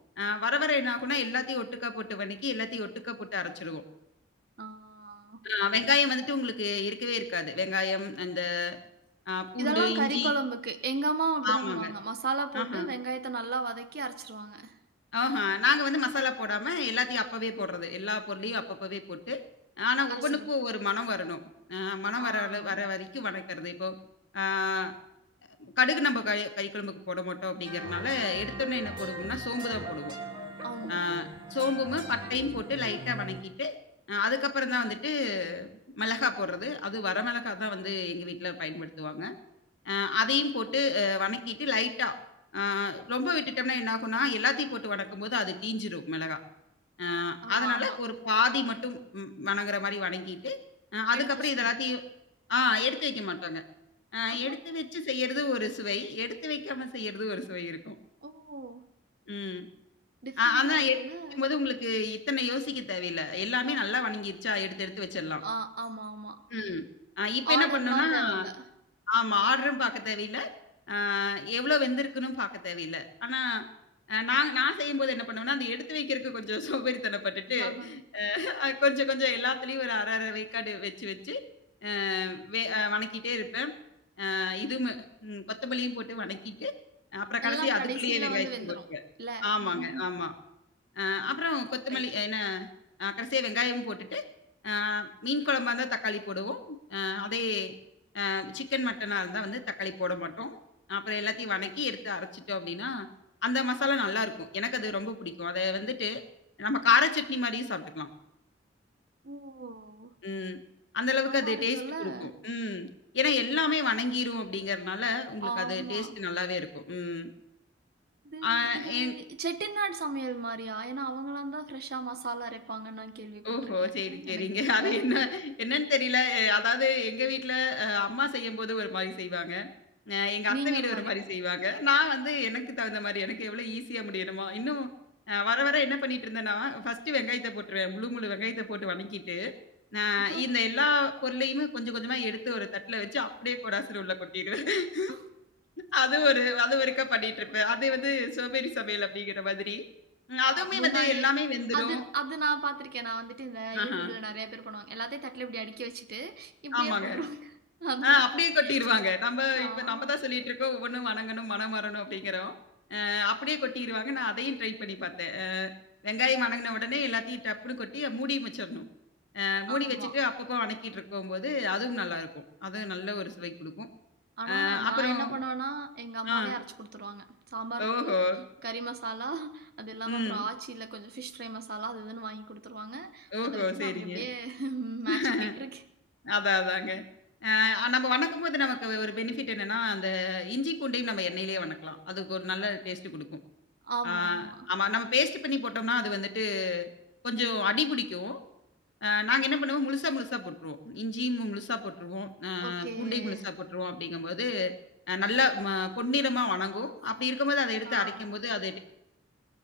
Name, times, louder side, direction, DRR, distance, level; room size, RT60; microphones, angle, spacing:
voice 1, 0.2-3.8 5.4-8.8 9.3-10.3 11.4-11.9 12.5-12.9 15.1-19.4 19.8-21.4 21.7-23.9 24.3-24.9 25.6-30.2 30.9-33.7 34.1-35.7 35.9-39.4 39.8-42.2 42.5-46.4 47.0-50.6 50.9-52.0 52.5-53.6 54.1-58.0 59.3-59.7 60.4-61.0 61.3-65.4 66.5-66.8 67.2-68.5 69.1-70.5 70.9-73.7 74.1-81.4 81.8-83.7 84.2-86.7 87.1-89.0 89.4-90.3 91.0-92.7 93.0-94.2 94.6-97.7 98.1-100.6 100.9-103.1 103.4-106.2 106.6-108.1 110.2-110.6 110.9-112.9 113.1-117.3 118.4-119.1 123.4-129.7 130.1-134.9 135.3-139.5 139.9-145.1 145.9-149.8 150.3-152.0 153.7-154.1 156.7-157.2 158.0-162.6 162.9-165.7 166.0-168.8 169.3-173.9 174.5-175.4 176.2-176.6 177.8-178.4 180.1-180.4 183.3-184.3 185.1-185.5 186.2-187.0 187.4-193.4 194.0-196.9 197.2-198.4 199.0-204.7 205.1-208.8, left 4 dB, 80° left, 8 dB, 1.5 m, -30 dB
voice 2, 4.6-5.4 9.6-14.8 20.1-20.5 22.1-22.8 30.6-31.0 40.3-40.4 47.4-48.0 51.1-51.7 54.3-54.5 58.2-58.9 60.2-61.4 65.4-66.4 67.5-68.5 77.5-77.9 87.4-88.8 89.2-90.1 91.9-92.0 109.2-110.2 111.3-112.4 115.4-116.1 118.2-125.3 130.5-131.1 140.2-140.5 145.1-145.2 150.5-151.2 151.7-157.5 157.8-158.2 158.6-158.8 159.5-160.1 169.7-170.1 174.4-178.1 178.6-185.8 193.9-194.7 202.6-203.4 207.8-208.4, right 3 dB, 55° right, 10 dB, 1.2 m, -35 dB
sound 1, 27.6-33.4, right 2 dB, 25° right, 2.1 m, -40 dB
20.0 x 6.9 x 8.3 m, 0.83 s
head